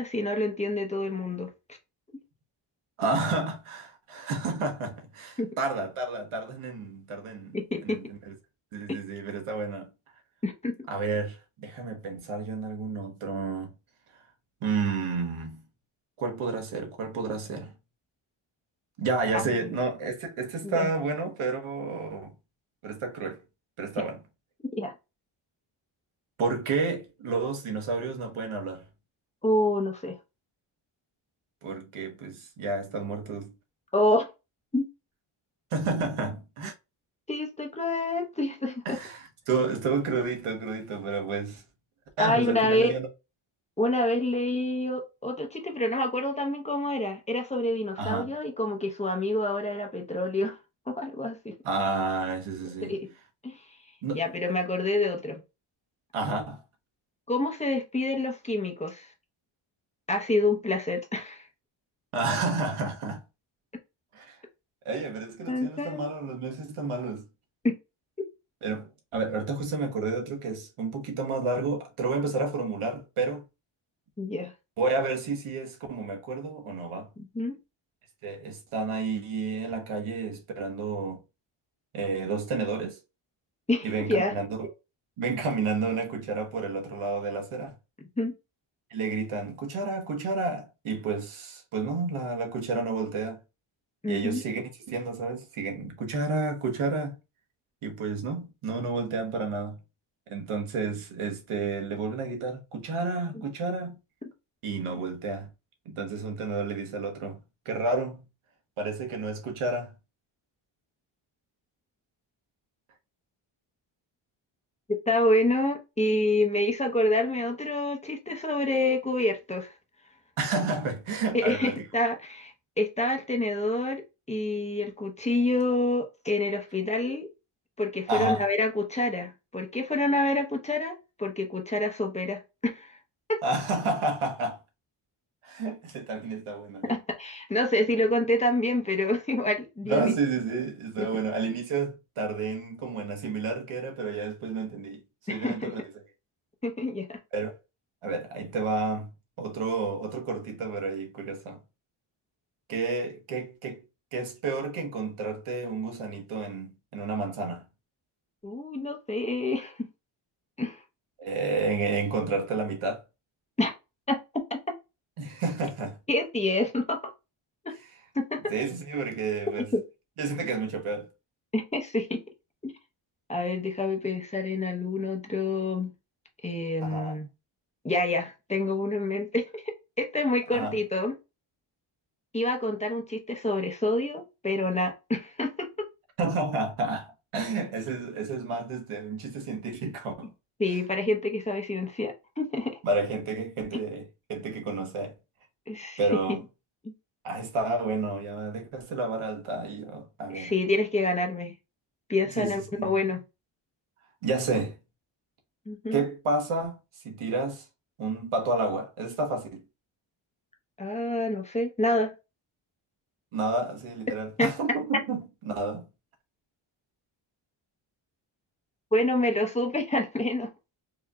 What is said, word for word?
si no lo entiende todo el mundo. Ah, tarda, tarda, tardan en, tarda en, en entenderse. Sí, sí, sí, pero está buena. A ver, déjame pensar yo en algún otro. Mm, ¿cuál podrá ser? ¿Cuál podrá ser? Ya, ya Ah, sé. No, este, este está ya, bueno, pero, pero está cruel. Pero está bueno. ya. ¿Por qué los dinosaurios no pueden hablar? Oh, no sé. Porque pues ya están muertos. Oh, chiste cruel, chiste cruel. Estuvo, estuvo crudito, crudito, pero pues. Ah, Ay, pues al una final del día vez, no. una vez leí o- otro chiste, pero no me acuerdo también cómo era. Era sobre Ajá. dinosaurios y como que su amigo ahora era petróleo o algo así. Ah, sí, sí, sí. Sí. No. Ya, pero me acordé de otro. Ajá. ¿Cómo se despiden los químicos? Ha sido un placer. Oye, pero es que los tuyos no están malos, los míos sí están malos. Pero, a ver, ahorita justo me acordé de otro que es un poquito más largo. Te lo voy a empezar a formular, pero Ya. voy a ver si sí es como me acuerdo o no va. Ujú. Este, están ahí en la calle esperando eh, dos tenedores y ven Ya. caminando, ven caminando una cuchara por el otro lado de la acera. Ujú. Y le gritan, cuchara, cuchara. Y pues, pues no, la, la cuchara no voltea. Y ellos Ujú. siguen insistiendo, ¿sabes? Siguen, cuchara, cuchara. Y pues no, no, no voltean para nada. Entonces, este, le vuelven a gritar, cuchara, cuchara. Y no voltea. Entonces un tenedor le dice al otro, qué raro, parece que no es cuchara. Está bueno y me hizo acordarme otro chiste sobre cubiertos. A ver, a ver, platica. Está, estaba el tenedor y el cuchillo en el hospital porque fueron a Ajá. ver a Cuchara. ¿Por qué fueron a ver a Cuchara? Porque Cuchara supera. Ese también está bueno. No sé si lo conté tan bien, pero igual dio No, sí, risa. sí, sí, está bueno. Al inicio tardé en como en asimilar qué era, pero ya después lo entendí. Soy de lento aprendizaje. Ya. Pero, a ver, ahí te va otro, otro cortito, pero ahí curioso. ¿Qué, qué, qué, qué es peor que encontrarte un gusanito en, en una manzana? Uy, no sé. Eh, en- encontrarte la mitad. Qué tierno. Sí, sí, sí, porque pues yo siento que es mucho peor. Sí. A ver, déjame pensar en algún otro. Ajá, em, ya, ya, tengo uno en mente. Este es muy ajá. cortito. Iba a contar un chiste sobre sodio, pero nada. Ese es, ese es más desde un chiste científico Sí, para gente que sabe ciencia. para gente que, gente, gente que conoce. Sí, Pero, ah, estaba bueno, ya dejaste la vara alta y yo, a ver. sí, tienes que ganarme. Piensa Sí, en sí, alguno sí. bueno. Ya sé. ¿Qué Ujú. pasa si tiras un pato al agua? Eso está fácil. Ah, no sé, nada. Nada, así literal. Nada. Bueno, me lo supe al menos.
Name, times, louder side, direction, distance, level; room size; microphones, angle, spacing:
voice 1, 0.0-1.5 5.4-5.5 7.5-8.0 8.9-9.0 10.4-10.8 19.3-19.4 20.6-20.9 24.7-24.9 29.4-30.2 33.9-34.3 34.7-34.9 37.3-39.0 42.2-42.9 43.8-50.6 50.9-51.5 52.8-53.1 53.4-53.6 54.1-55.4 57.3-59.1 60.1-61.5 65.5-66.1 67.6-67.8 68.2-68.3 74.2-74.5 77.2-77.6 83.7-84.3 88.2-88.4 94.0-94.4 103.3-103.4 114.9-119.7 121.3-124.0 124.3-127.3 127.8-133.0 133.3-133.4 136.9-140.1 141.0-141.1 145.3-145.7 146.6-147.2 158.4-159.9 160.6-160.8 163.6-163.7 164.1-164.6 166.1-167.1 167.6-167.8 168.1-168.4 169.6-169.8 171.5-172.2 172.6-172.7 173.3-175.9 176.4-177.3 177.8-179.7 180.0-181.2 182.3-185.9 190.6-192.8 195.7-196.0 196.8-196.9 200.3-201.5 202.1-203.2 205.7-206.0 210.8-212.1 214.4-214.5 218.9-220.5, left 1 dB, 15° left, 0.9 m, -27 dB
voice 2, 3.0-8.3 8.7-9.9 10.9-13.7 14.6-15.6 16.2-17.7 19.0-22.3 22.8-23.4 23.8-24.2 26.4-28.8 31.6-33.5 35.7-36.7 38.8-41.6 42.2-43.1 48.0-48.3 51.6-53.0 54.0-54.2 56.1-56.6 62.1-63.2 64.1-64.4 64.8-67.3 68.6-73.4 74.8-77.1 78.2-81.2 81.9-83.0 83.8-84.7 85.2-87.7 88.9-93.4 94.0-97.2 97.8-99.8 100.3-104.0 104.6-105.5 105.9-107.4 107.6-108.2 108.8-109.9 120.4-121.8 128.1-128.4 133.4-134.6 135.4-136.8 139.9-145.0 145.3-145.8 147.3-147.5 148.0-149.1 149.4-151.6 152.7-153.8 154.1-157.6 161.2-163.0 165.2-166.0 168.5-169.7 170.2-171.1 176.8-177.1 180.5-180.8 186.2-190.3 192.8-195.1 196.0-196.4 197.2-200.5 202.4-202.9 204.2-204.8 205.9-207.6 208.0-209.6 213.3-215.9, right 3 dB, 90° right, 1.2 m, -30 dB
4.7 x 2.8 x 2.4 m
wide cardioid pair, 115°, 48 cm